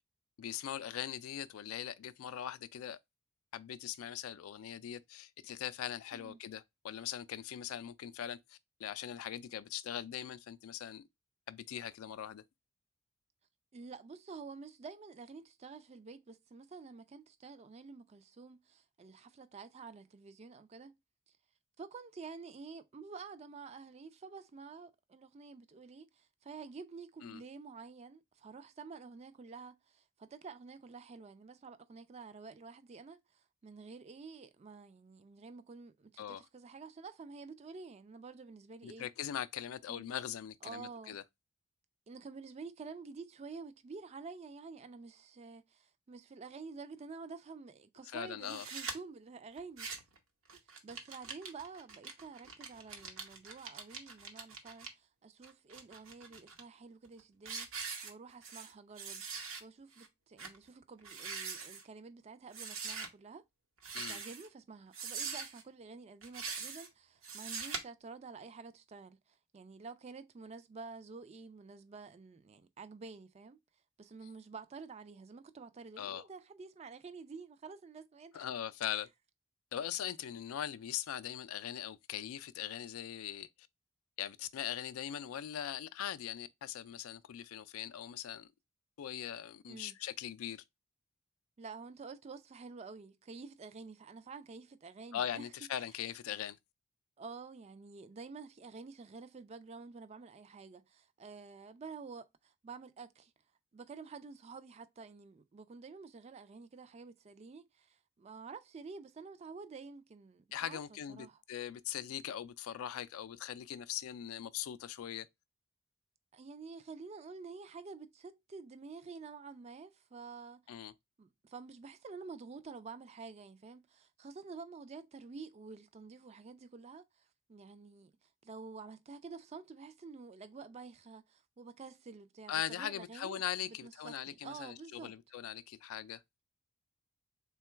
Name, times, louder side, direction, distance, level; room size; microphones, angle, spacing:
voice 1, 0.4-3.0 3.5-11.1 11.5-12.4 27.2-27.4 36.2-36.4 38.8-41.2 48.1-48.7 63.9-64.2 76.0-76.2 78.3-79.1 79.7-83.5 84.2-88.5 89.0-90.6 95.1-96.6 110.5-115.3 120.7-120.9 132.5-136.2, left 10 dB, 80° left, 0.3 m, -41 dB
voice 2, 13.7-20.9 21.3-21.4 21.8-39.1 39.9-40.1 40.6-41.2 42.1-49.9 50.8-57.7 58.0-63.4 63.9-73.6 74.0-78.5 89.7-90.0 91.6-95.5 97.2-103.3 103.7-111.4 116.3-120.6 121.2-135.1, right 4 dB, 30° right, 0.3 m, -50 dB
Metal Tool Clamp Sliding, 48.4-48.9 49.6-50.2 50.5-54.9 55.4-56.6 57.0-57.2 57.4-58.7 59.0-59.6 60.0-60.1 60.4-60.6 61.0-61.8 62.5-63.1 63.8-64.5 64.9-65.6 66.2-66.9 67.2-67.8, right 5 dB, 65° right, 0.9 m, -43 dB
3.7 x 2.3 x 4.3 m
head